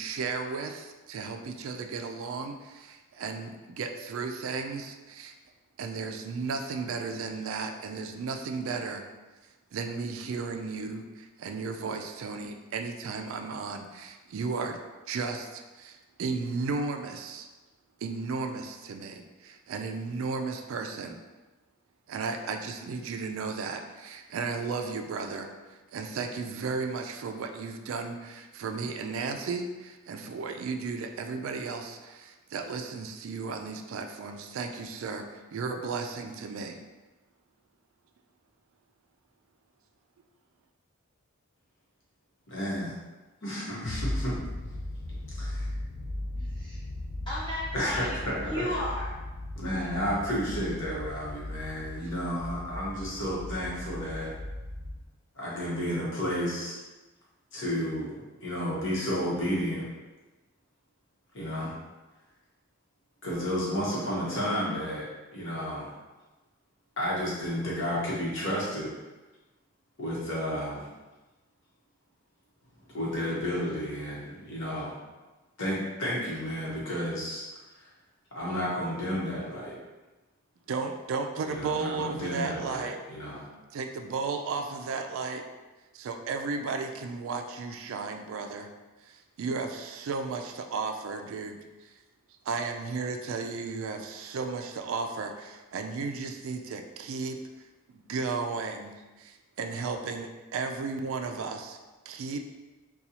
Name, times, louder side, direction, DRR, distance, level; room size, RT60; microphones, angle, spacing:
voice 1, 0.0-5.3 5.8-9.0 9.7-14.8 15.1-17.5 18.0-21.2 22.1-36.8 80.7-83.0 83.7-85.4 85.9-88.7 89.0-91.9 92.4-97.4 97.9-101.8 102.1-102.4, right 4 dB, 70° right, 5 dB, 0.3 m, -34 dB
voice 2, 42.5-42.9 43.4-44.4 45.4-45.7 47.7-48.8 49.6-54.3 55.3-56.8 57.5-59.9 61.3-61.7 63.2-65.0 65.3-65.9 67.0-68.9 70.0-70.8 72.9-75.0 75.6-77.5 77.8-77.9 78.3-79.8 81.5-83.4, equal, 55° left, -7 dB, 1.1 m, -32 dB
sound 1, 43.8-55.0, left 1 dB, 40° left, 0.3 m, -37 dB
voice 3, 46.4-46.8 47.2-49.1, left 1 dB, 20° left, -10 dB, 1.2 m, -34 dB
4.1 x 2.3 x 2.8 m, 1.2 s
head